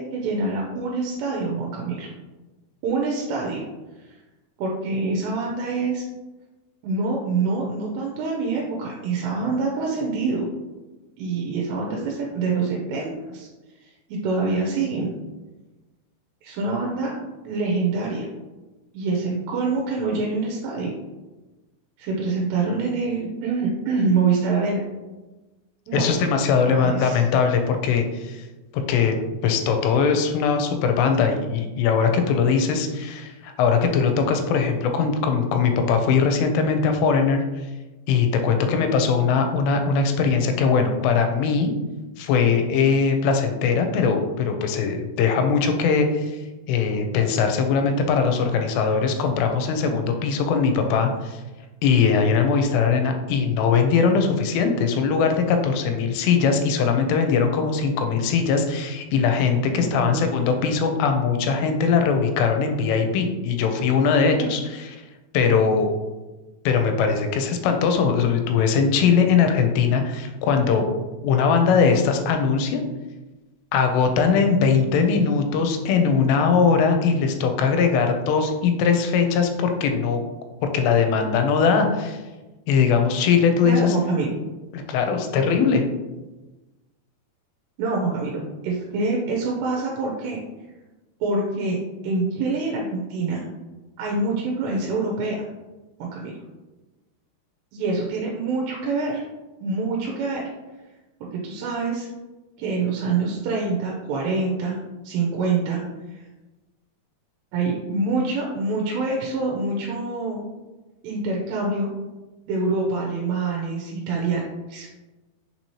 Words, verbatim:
que llenara un estadio, Juan Camilo, un estadio, porque esa banda es, no, no, no tanto de mi época, esa banda ha trascendido y esa banda es de, se- de los setentas y todavía siguen. Es una banda legendaria y es el colmo que no llene un estadio. Se presentaron en el Movistar Arena. Eso No, es demasiado no es. lamentable porque, porque pues Toto es una super banda y, y ahora que tú lo dices, ahora que tú lo tocas, por ejemplo, con, con- con mi papá fui recientemente a Foreigner y te cuento que me pasó una, una, una experiencia que, bueno, para mí fue eh, placentera, pero, pero pues eh, deja mucho que eh, pensar seguramente para los organizadores. Compramos en segundo piso con mi papá y ahí en el Movistar Arena y no vendieron lo suficiente. Es un lugar de catorce mil sillas y solamente vendieron como cinco mil sillas y la gente que estaba en segundo piso, a mucha gente la reubicaron en V I P y yo fui uno de ellos. Pero, pero me parece que es espantoso. O sea, tú ves en Chile, en Argentina, cuando una banda de estas anuncia, agotan en veinte minutos, en una hora y les toca agregar dos y tres fechas porque no, porque la demanda no da. Y digamos, Chile, tú Claro, Juan dices, Camilo. claro, es terrible. No, Juan Camilo, es que eso pasa porque, porque en Chile y en Argentina hay mucha influencia europea, Juan Camilo. Y eso tiene mucho que ver, mucho que ver, porque tú sabes que en los años treinta, cuarenta, cincuenta hay mucho, mucho éxodo, mucho intercambio de Europa, alemanes, italianos.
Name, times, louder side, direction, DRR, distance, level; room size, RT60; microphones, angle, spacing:
voice 1, 0.0-2.1 2.8-3.6 4.6-6.0 6.8-10.5 11.2-13.5 14.2-15.1 16.4-17.1 17.4-18.3 18.9-20.9 22.0-24.8 25.9-26.1 26.6-27.2 59.7-60.2 64.4-64.5 83.6-84.3 87.8-90.4 91.2-91.8 92.0-93.4 94.0-95.4 96.0-96.3 97.7-99.2 99.6-100.5 101.3-102.1 102.6-104.8 105.0-105.8 106.1-106.2 107.5-110.4 111.0-111.9 112.5-114.4 114.7-114.9, right 3 dB, 85° right, -1 dB, 2.8 m, -25 dB
voice 2, 25.9-28.4 28.7-29.2 29.4-37.4 38.1-41.7 42.2-46.4 46.7-51.4 51.8-64.9 65.3-65.9 66.7-70.9 71.2-72.8 73.7-80.2 80.6-82.2 82.7-84.0 84.7-85.8, left 5 dB, 85° left, 5 dB, 2.7 m, -20 dB
6.2 x 3.0 x 2.7 m, 1.1 s
omnidirectional pair, 4.9 m